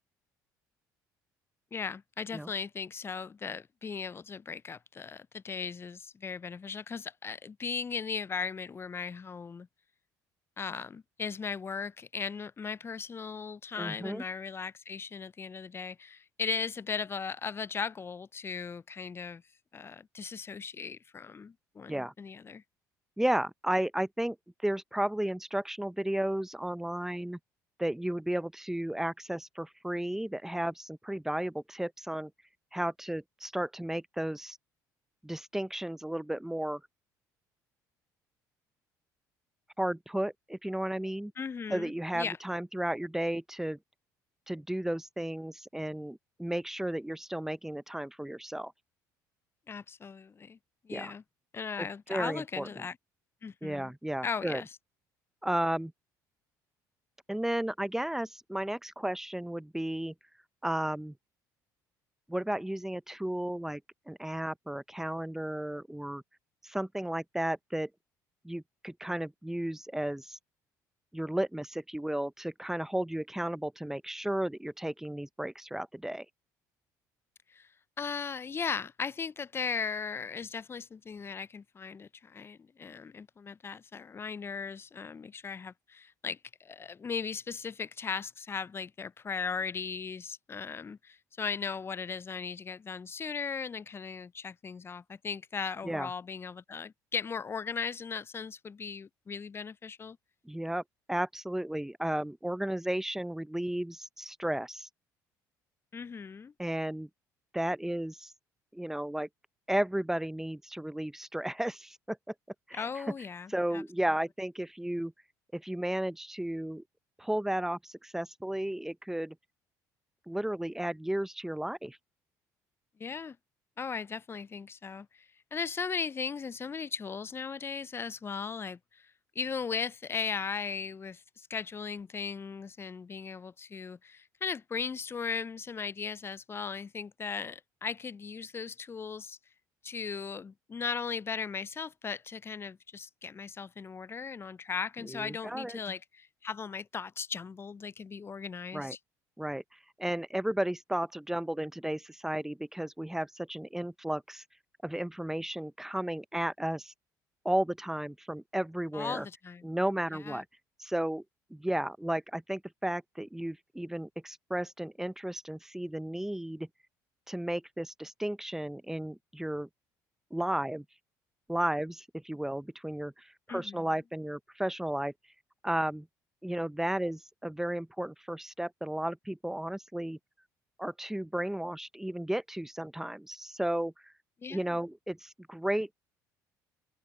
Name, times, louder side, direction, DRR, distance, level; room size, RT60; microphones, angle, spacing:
voice 1, 1.7-9.7 10.6-19.4 19.7-22.6 41.4-42.4 49.7-50.6 50.8-51.2 51.5-53.0 53.4-53.9 54.2-54.7 77.5-77.7 78.0-100.2 105.9-106.5 112.7-113.8 123.0-123.4 123.8-129.1 129.4-139.4 139.8-149.0 158.9-159.7 160.1-160.4 173.5-173.8 184.4-184.8, left 5 dB, 25° left, 0.4 m, -37 dB
voice 2, 13.8-14.2 21.9-22.1 23.2-24.4 24.6-27.4 27.8-32.3 32.7-34.6 35.2-36.8 39.8-41.3 41.7-43.8 44.5-48.7 50.9-51.1 51.8-52.9 53.6-54.6 55.4-55.9 57.3-60.1 60.6-61.1 62.3-63.8 64.1-66.2 66.6-67.9 68.4-70.4 71.1-76.3 95.8-96.1 100.5-100.8 101.1-104.9 106.6-107.1 107.5-108.3 108.7-109.3 109.7-112.2 112.7-113.0 113.5-115.1 115.5-116.8 117.2-119.4 120.3-122.0 145.1-145.8 148.7-149.0 149.4-154.4 154.8-156.9 157.4-159.3 159.6-160.4 160.8-161.2 161.5-166.7 167.3-169.7 170.3-170.8 171.5-175.1 175.6-176.1 176.4-180.2 180.8-184.1 184.5-186.0, right 1 dB, 5° right, 0.8 m, -33 dB
open air
hypercardioid pair, 65°, 9 cm